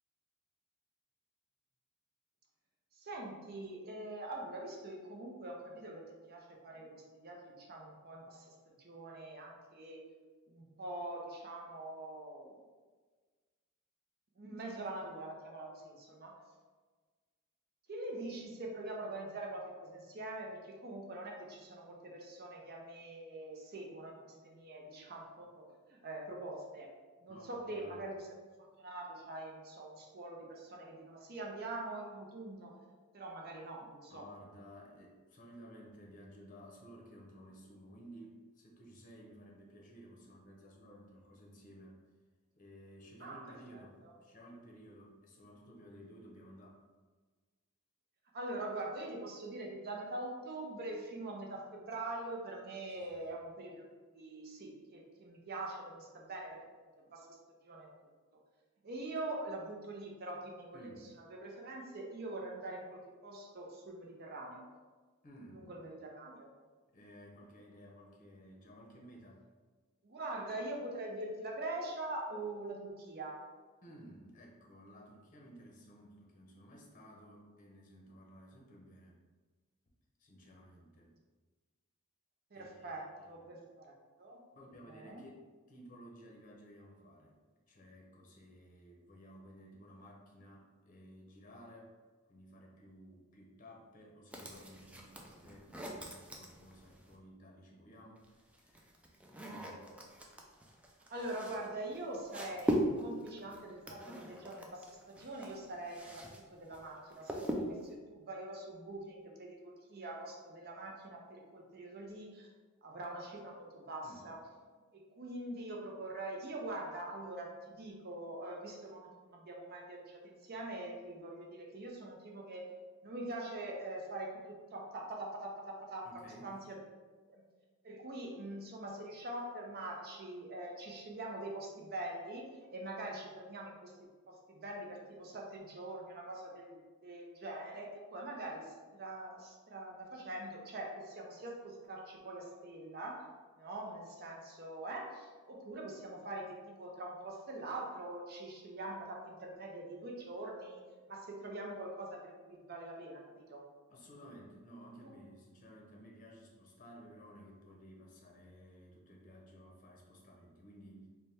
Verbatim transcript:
Senti, ehm, allora visto che comunque ho capito che a te piace fare questi viaggi, diciamo, un po' in bassa stagione, anche un po', diciamo, in mezzo alla natura, mettiamola così, insomma. Che ne dici se proviamo a organizzare qualche cosa insieme? Perché comunque non è che ci sono molte persone che a me seguono in queste mie, diciamo, eh, proposte. Non No, so te, magari tu sei più fortunato, c'hai, non so, uno stuolo di persone che dicono sì, andiamo in autunno, però magari no, non ma so. guarda, eh, solitamente viaggio da solo perché non trovo nessuno, quindi se tu ci sei mi farebbe piacere, possiamo organizzare sicuramente qualcosa insieme. E scegliamo Ah, il periodo, perfetto. scegliamo il periodo e soprattutto dobbiamo vedere dove dobbiamo andare. Allora, guarda, io ti posso dire che da metà ottobre fino a metà febbraio per me è un periodo in cui sì, che, che mi piace, che mi sta bene perché appunto è bassa stagione e tutto. E io la butto lì, però dimmi quelle che Mm, sono le tue preferenze. Io vorrei andare in qualche posto sul Mediterraneo, mm. lungo il Mediterraneo. Eh, qualche idea, qualche, già qualche meta? Guarda, io potrei dirti la Grecia o la Turchia. Mm, ecco, la Turchia mi interessa molto perché non sono mai stato e ne sento parlare sempre bene, sinceramente. Perfetto, E perfetto. poi dobbiamo vedere che Bene. tipologia di viaggio vogliamo fare. Cioè, ecco, se vogliamo vedere tipo una macchina e girare, quindi fare più, più tappe, o se vogliamo semplicemente organizzarci qualcosa e poi da lì ci muoviamo. Allora, guarda, io sarei complice anche del fatto di viaggiare in bassa stagione, io sarei nell'affitto della macchina. Secondo me se tu vai ora su Booking e vedi Turchia, costo della macchina per quel periodo lì avrà una cifra molto Mm, bassa. E quindi io proporrei, io guarda, allora ti dico, eh, visto che non, non abbiamo mai viaggiato insieme, ti voglio dire che io sono un tipo che non mi piace eh, fare tutto tappa tappa tappa tappa tappa tappa, ok, questa ansia tremenda. Per cui, mh, insomma, se riusciamo a fermarci, eh, ci scegliamo dei posti belli e magari ci fermiamo in questi posti belli per tipo sette giorni, una cosa del, del genere, e poi magari stra- strada facendo, cioè possiamo sia spostarci poi a stella, no? Nel senso, eh? Oppure possiamo fare che tipo tra un posto e l'altro ci scegliamo una tappa intermedia di due giorni, ma se troviamo qualcosa per cui vale la pena, capito? assolutamente. No, anche a me, sinceramente a me piace spostarmi, però non è che poi devi passare tutto il viaggio a fare spostamenti, quindi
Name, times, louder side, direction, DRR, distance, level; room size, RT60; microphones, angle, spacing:
voice 1, 2.9-8.5 8.8-10.0 10.5-12.6 14.4-16.4 17.9-26.9 27.2-28.3 28.8-32.7 33.1-34.3 43.2-44.2 48.3-56.6 57.0-57.4 57.6-57.9 58.8-64.7 65.5-66.5 70.0-73.4 82.5-84.4 84.9-85.2 101.1-112.5 112.8-114.4 114.9-122.7 123.0-126.1 126.4-126.8 127.3-127.4 127.8-133.9 134.3-143.3 143.6-150.8 151.1-153.6, right 2 dB, 45° right, 0 dB, 0.6 m, -44 dB
voice 2, 27.3-28.0 31.2-31.3 34.1-42.0 42.5-46.8 53.0-53.3 60.7-61.1 65.2-65.8 66.9-69.4 73.8-79.2 80.2-81.1 82.5-83.5 84.5-87.4 87.7-91.9 92.3-99.0 99.4-99.9 114.0-114.3 126.0-126.6 153.9-161.1, equal, 40° left, -2 dB, 0.7 m, -55 dB
sound 1, 94.3-97.2 98.2-106.4 106.7-107.9, equal, 5° right, 0.3 m, -40 dB
3.3 x 2.2 x 4.2 m, 1.4 s
head